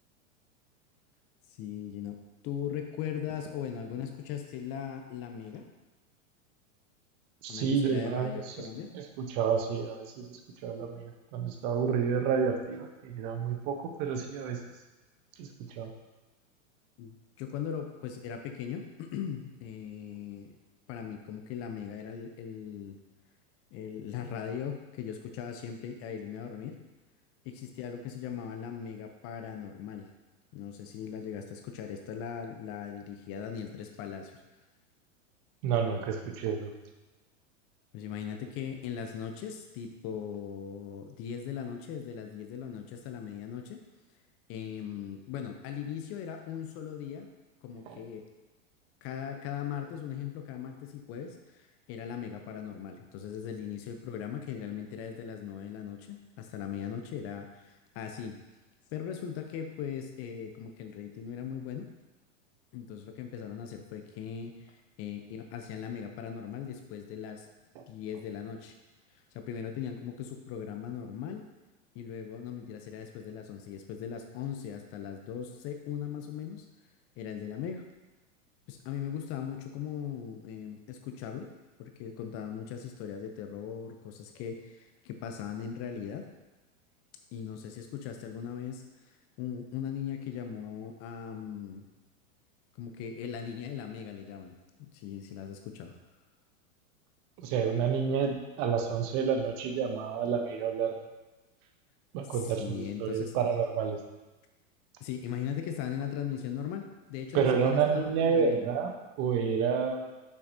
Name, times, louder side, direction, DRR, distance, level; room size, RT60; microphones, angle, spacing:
voice 1, 1.6-2.2 2.4-5.7 7.5-8.9 17.0-20.6 20.9-23.0 23.7-26.8 27.4-30.1 30.5-34.4 37.9-43.8 44.5-47.3 47.6-48.3 49.0-58.4 58.9-61.9 62.7-67.5 67.9-68.8 69.3-71.5 71.9-76.7 77.2-77.9 78.7-81.5 81.8-86.3 87.3-91.8 92.8-95.9 102.3-103.3 105.0-108.7, left 8 dB, 35° left, 5 dB, 0.6 m, -39 dB
voice 2, 7.4-8.7 8.9-14.6 15.4-15.9 35.6-36.7 47.9-48.0 67.7-67.8 97.4-100.9 102.1-104.0 107.3-110.1, right 6 dB, 45° right, 4 dB, 0.9 m, -30 dB
6.4 x 5.8 x 2.7 m, 1.1 s
hypercardioid pair, 120°, 39 cm